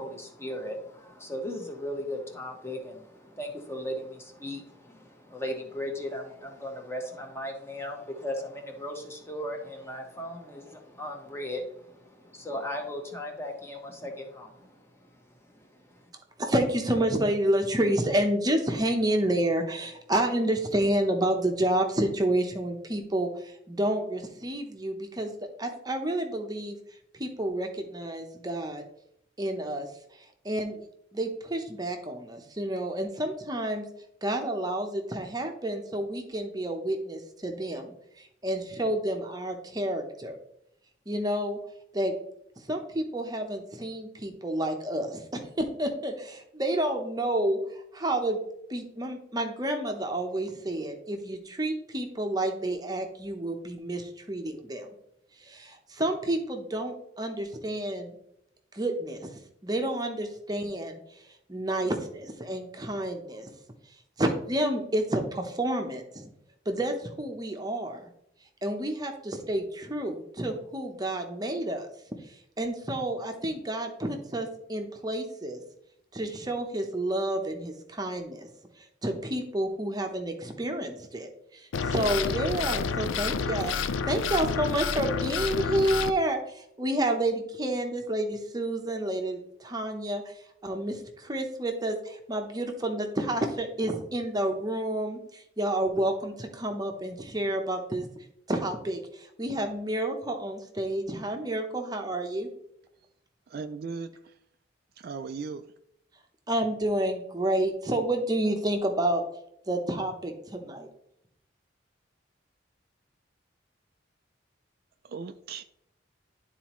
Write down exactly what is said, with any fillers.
Holy Spirit. So this is a really good topic, and thank you for letting me speak. Lady Bridget, I'm, I'm going to rest my mic now because I'm in the grocery store and my phone is on red. So I will chime back in once I get home. Thank you so much, Lady Latrice. And just hang in there. I understand about the job situation when people don't receive you, because I, I really believe people recognize God in us and they push back on us, you know, and sometimes God allows it to happen so we can be a witness to them and show them our character. You know, that some people haven't seen people like us. They don't know how to be. My, my grandmother always said, if you treat people like they act, you will be mistreating them. Some people don't understand goodness. They don't understand niceness and kindness. To them, it's a performance, but that's who we are. And we have to stay true to who God made us. And so I think God puts us in places to show his love and his kindness to people who haven't experienced it. So yeah, so thank y'all. Thank y'all so much for being here. We have Lady Candace, Lady Susan, Lady Tanya, um, Mister Chris with us. My beautiful Natasha is in the room. Y'all are welcome to come up and share about this topic. We have Miracle on stage. Hi, Miracle. How are you? I'm good. How are you? I'm doing great. So what do you think about the topic tonight? Okay.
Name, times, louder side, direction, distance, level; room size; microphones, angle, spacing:
voice 1, 0.0-16.1, left 1 dB, 15° left, 1.0 m, -37 dB
voice 2, 16.4-25.3 25.6-28.8 29.4-33.9 34.2-40.4 41.1-41.6 41.9-42.1 42.6-48.4 48.7-54.9 55.3-58.2 58.7-63.5 63.8-66.3 66.6-68.1 68.6-71.9 72.2-75.6 76.1-78.5 78.7-98.1 98.5-102.5 106.5-109.2 109.7-110.9, right 1 dB, 20° right, 0.7 m, -30 dB
sound 1, 81.7-86.1, left 6 dB, 85° left, 0.4 m, -29 dB
voice 3, 103.5-104.4 104.9-105.7 115.0-115.6, right 5 dB, 50° right, 0.3 m, -38 dB
11.5 x 4.0 x 3.0 m
head